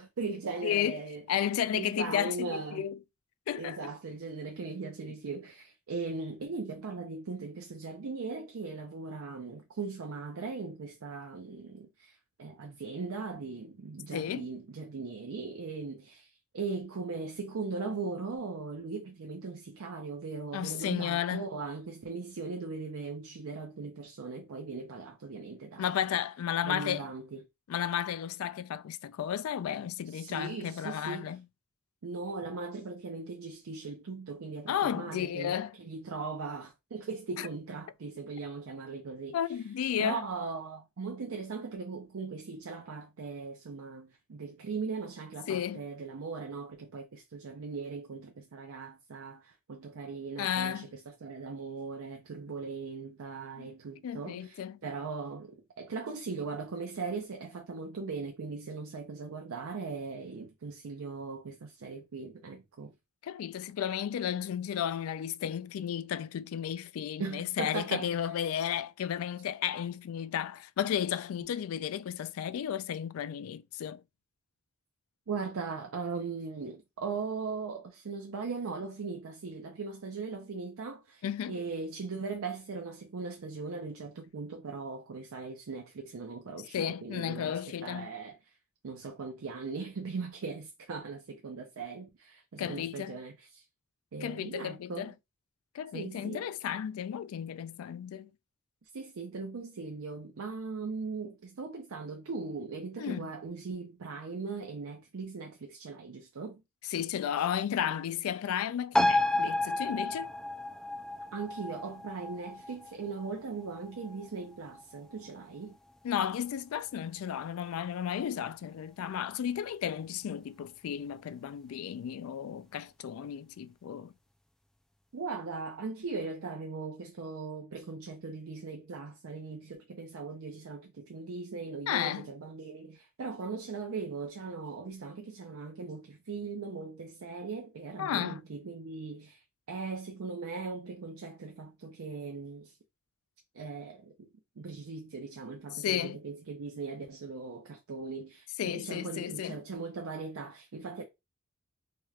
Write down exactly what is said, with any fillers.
Il genere e è il genere che ti piace di crime. più. Esatto, il genere che mi piace di più. E, e niente, parla di, appunto di questo giardiniere che lavora mm, con sua madre in questa mm, eh, azienda di Sì, giardi- giardinieri e, e come secondo lavoro lui è praticamente un sicario, ovvero oh viene signora. mandato a in queste missioni dove deve uccidere alcune persone e poi viene pagato ovviamente Ma da- aspetta, ma la dai madre, mandanti. ma la madre lo sa che fa questa cosa? O è un segreto Sì, anche per la sì, sì. madre? No, la madre praticamente gestisce il tutto, quindi è proprio la madre che, Oddio, che gli trova questi contratti, se vogliamo chiamarli così. oddio. Però molto interessante perché co- comunque sì, c'è la parte insomma del crimine, ma c'è anche la Sì. parte dell'amore, no? Perché poi questo giardiniere incontra questa ragazza molto carina, poi nasce Ah, questa storia d'amore turbolenta e tutto. capito. Però eh, te la consiglio, guarda, come serie se- è fatta molto bene, quindi se non sai cosa guardare, eh, ti consiglio questa serie qui, ecco. Capito, sicuramente lo aggiungerò nella lista infinita di tutti i miei film e serie che devo vedere, che veramente è infinita. Ma tu hai già finito di vedere questa serie o sei ancora all'inizio? Guarda, ehm, ho, se non sbaglio, no, l'ho finita, sì, la prima stagione l'ho finita Mhm. e ci dovrebbe essere una seconda stagione ad un certo punto, però come sai su Netflix non è ancora uscita, Sì, quindi non è dovrò ancora uscita. aspettare non so quanti anni prima che esca la seconda serie, la seconda Capito, stagione. E, capito, capito. ecco, sì, Capito, sì. interessante, molto interessante. Sì, sì, te lo consiglio, ma mm, stavo pensando, tu hai detto che Mm. gua- usi Prime e Netflix, Netflix ce l'hai, giusto? Sì, ce l'ho ho entrambi, sia Prime che Netflix. Tu invece? Anche io ho Prime, Netflix e una volta avevo anche Disney Plus, tu ce l'hai? No, Disney Plus non ce l'ho, non l'ho mai, non l'ho mai usato in realtà, ma solitamente non ci sono tipo film per bambini o cartoni, tipo... Guarda, anch'io in realtà avevo questo preconcetto di Disney Plus all'inizio perché pensavo, oddio, ci saranno tutti i film Disney, noiosi Eh, per bambini, però quando ce l'avevo c'erano, ho visto anche che c'erano anche molti film, molte serie per ah, adulti, quindi è secondo me un preconcetto il fatto che, mh, eh, un pregiudizio diciamo, il fatto che la gente sì, pensi che Disney abbia solo cartoni, sì, invece c'è un sì, po' di sì, più, c'è sì. c'è molta varietà, infatti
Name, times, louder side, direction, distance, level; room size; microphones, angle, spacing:
voice 1, 0.0-1.2 1.7-2.9 3.6-25.9 26.6-27.4 30.1-31.4 32.0-39.6 40.0-62.9 67.2-68.1 75.3-88.6 88.8-93.6 94.1-95.1 95.9-96.5 98.8-106.6 111.3-115.8 125.1-142.8 143.5-144.3 144.6-151.0, right 4 dB, 85° right, 0.5 m, -39 dB
voice 2, 0.6-1.0 1.3-3.0 3.5-3.9 14.1-14.5 20.5-21.5 25.8-27.1 27.7-31.4 34.7-35.7 37.4-37.5 39.3-40.3 45.5-45.8 50.4-50.9 53.6-53.7 54.0-54.8 63.2-74.0 81.2-81.6 86.7-88.1 92.6-93.2 94.2-95.1 95.7-98.3 103.0-103.3 106.8-110.3 116.0-124.1 131.9-132.3 138.0-138.4 145.7-146.2 148.6-149.6, left 9 dB, 90° left, 0.3 m, -33 dB
sound 1, 108.9-115.9 116.3-116.4, left 2 dB, 5° left, 0.3 m, -32 dB
3.1 x 2.9 x 2.3 m
head